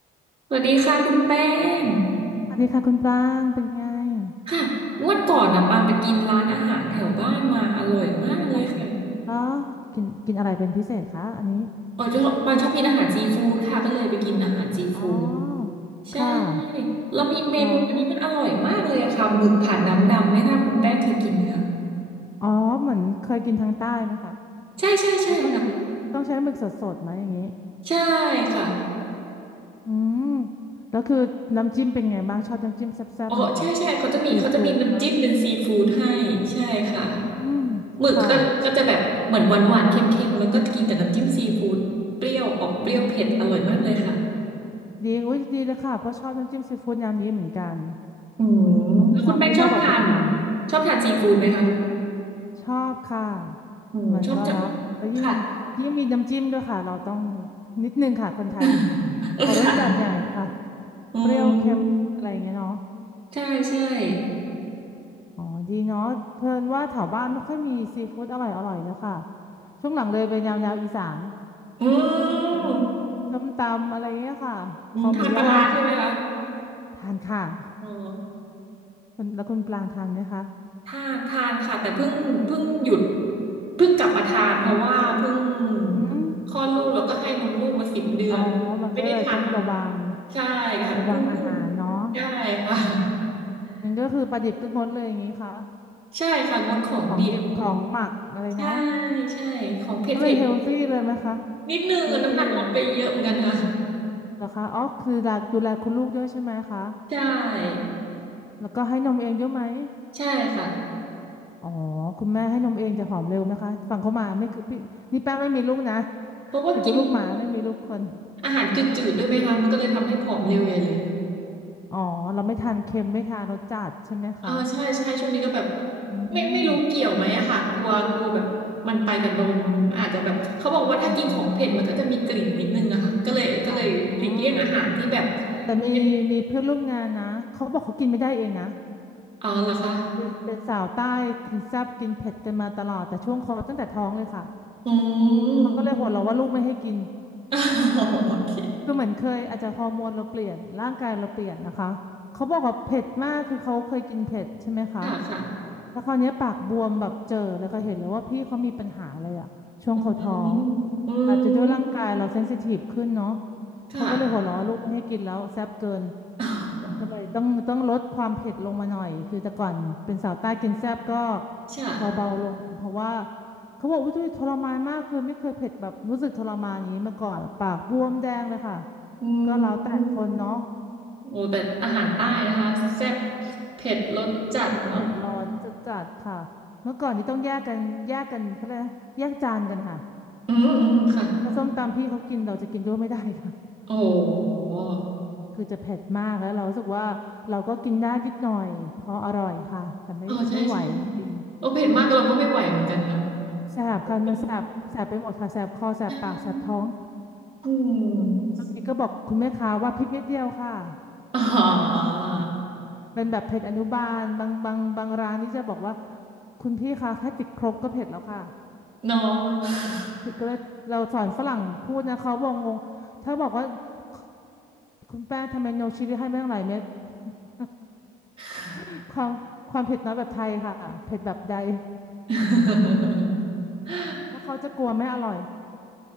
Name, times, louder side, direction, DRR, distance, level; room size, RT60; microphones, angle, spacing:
voice 1, 0.5-2.1 4.5-9.0 12.0-15.3 16.1-21.7 24.8-25.7 27.8-28.8 33.3-37.2 38.0-41.9 42.2-44.2 48.4-50.2 50.7-51.7 53.9-54.6 55.2-55.4 58.6-59.9 61.1-61.8 63.3-64.3 71.8-72.9 74.9-76.2 77.8-78.2 80.9-83.1 83.8-86.1 86.5-88.5 89.0-89.6 90.3-91.7 92.1-93.1 96.1-97.5 98.6-100.4 101.0-101.2 101.7-103.7 107.1-107.9 110.1-110.8 116.5-117.2 118.4-121.1 124.4-125.7 126.3-128.5 128.8-135.7 135.9-136.1 139.4-140.1 144.8-145.8 147.5-148.7 155.0-155.5 160.0-160.8 161.1-161.8 163.9-164.2 166.4-167.0 171.8-172.1 179.2-180.1 181.2-185.1 190.5-191.4 193.9-195.1 200.3-201.1 201.6-203.3 204.3-204.5 206.1-206.6 207.6-208.4 211.3-212.5 219.0-220.1 228.4-228.8 232.3-233.3 233.9-234.2, right 2 dB, 35° right, -1 dB, 2.8 m, -22 dB
voice 2, 2.5-4.3 8.5-8.9 9.3-11.7 14.9-15.7 16.1-16.6 17.6-18.1 22.4-24.3 25.4-25.8 26.1-27.7 29.9-30.5 30.9-33.7 34.3-35.1 37.1-37.8 38.2-38.5 42.9-44.1 45.0-48.0 49.0-50.5 52.6-53.6 54.1-54.7 55.0-55.4 55.8-57.5 57.8-58.8 59.5-60.5 61.2-61.9 62.2-62.8 65.4-69.2 69.8-71.3 73.3-74.8 75.0-75.7 77.0-77.7 79.2-80.5 85.9-86.4 88.3-90.2 90.9-92.2 93.8-95.7 97.1-98.9 100.1-101.4 102.1-102.8 104.4-107.0 108.6-109.9 111.6-116.0 116.5-118.1 121.9-124.7 126.1-126.8 131.1-131.8 133.7-134.7 135.7-138.8 140.2-144.5 145.8-147.1 148.9-152.0 152.3-155.1 156.1-159.5 159.8-160.7 161.3-163.4 163.9-166.1 167.0-171.4 172.0-173.3 173.8-178.8 179.4-180.7 185.0-186.5 186.8-188.9 189.2-190.0 191.5-193.5 195.6-201.4 203.8-204.7 204.9-206.9 208.8-211.0 213.2-216.0 216.6-218.5 220.2-220.6 220.9-222.8 223.2-223.8 224.1-224.2 225.1-226.8 228.7-229.4 229.7-231.8 234.4-235.5, left 4 dB, 20° left, 7 dB, 0.4 m, -27 dB
19.0 x 10.0 x 5.0 m, 2.8 s
cardioid pair, 110°, 17 cm